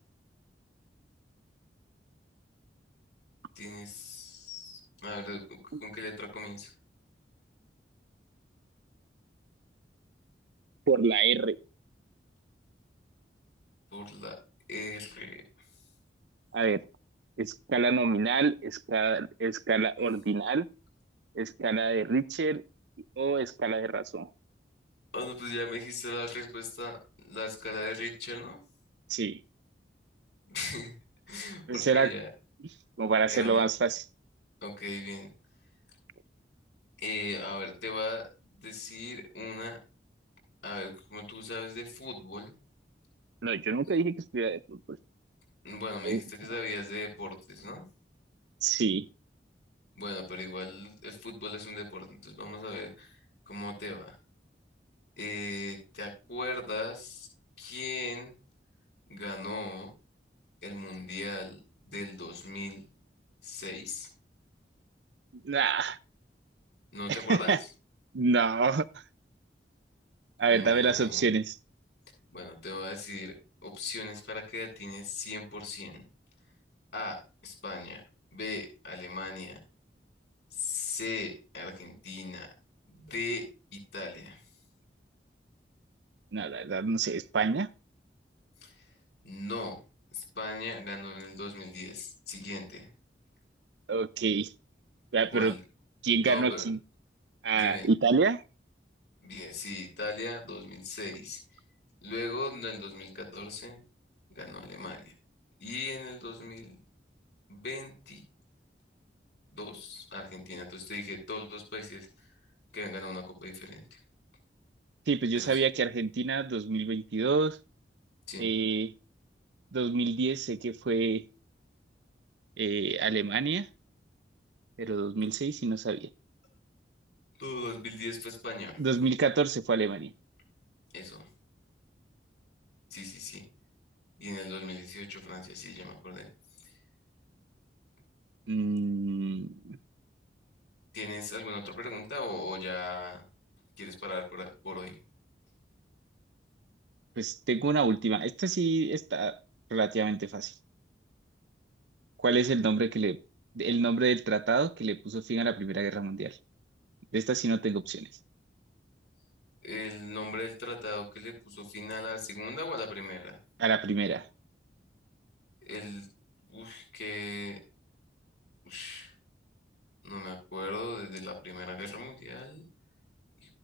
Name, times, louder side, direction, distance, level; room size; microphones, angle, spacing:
voice 1, 3.5-6.7 13.9-14.3 14.7-15.4 25.1-27.0 27.3-28.6 30.5-30.9 31.3-32.3 33.3-33.6 34.6-35.3 37.0-38.2 38.6-39.8 40.6-42.5 45.6-47.8 49.9-53.2 53.5-54.2 55.2-57.3 57.6-58.3 59.1-59.9 60.6-62.8 63.4-64.1 66.9-67.6 70.5-71.2 72.3-73.3 73.6-76.0 76.9-78.0 78.3-79.6 80.5-82.5 82.9-83.4 83.7-84.4 88.6-88.8 89.2-89.8 90.1-92.9 95.3-95.6 96.2-96.6 97.5-97.9 99.2-101.4 102.0-103.8 104.3-105.1 105.6-106.8 107.5-108.2 109.5-112.1 112.7-114.0 115.3-115.6 118.3-118.5 127.4-128.8 130.9-131.3 132.9-133.4 134.2-136.3 140.9-143.2 143.8-145.0 159.6-163.4 165.6-166.1 166.5-167.6 168.6-169.1 170.0-172.6, left 2 dB, 70° left, 6.7 m, -39 dB
voice 2, 10.9-11.6 16.5-16.8 17.4-20.7 21.3-22.6 23.2-24.3 29.1-29.4 31.7-32.1 33.0-34.0 43.4-45.0 46.0-46.2 48.6-49.1 65.3-66.0 67.1-67.6 68.1-68.9 70.4-71.5 86.3-87.7 93.9-94.5 95.1-95.5 96.0-96.8 97.4-98.4 115.1-117.6 118.4-118.9 119.7-121.2 122.6-123.7 124.8-126.1 128.8-130.1 138.5-139.8 147.2-149.4 149.7-150.5 152.2-153.2 153.5-156.4 157.1-158.1 163.6-164.3, right 4 dB, 85° right, 0.6 m, -27 dB
15.0 x 11.0 x 2.6 m
head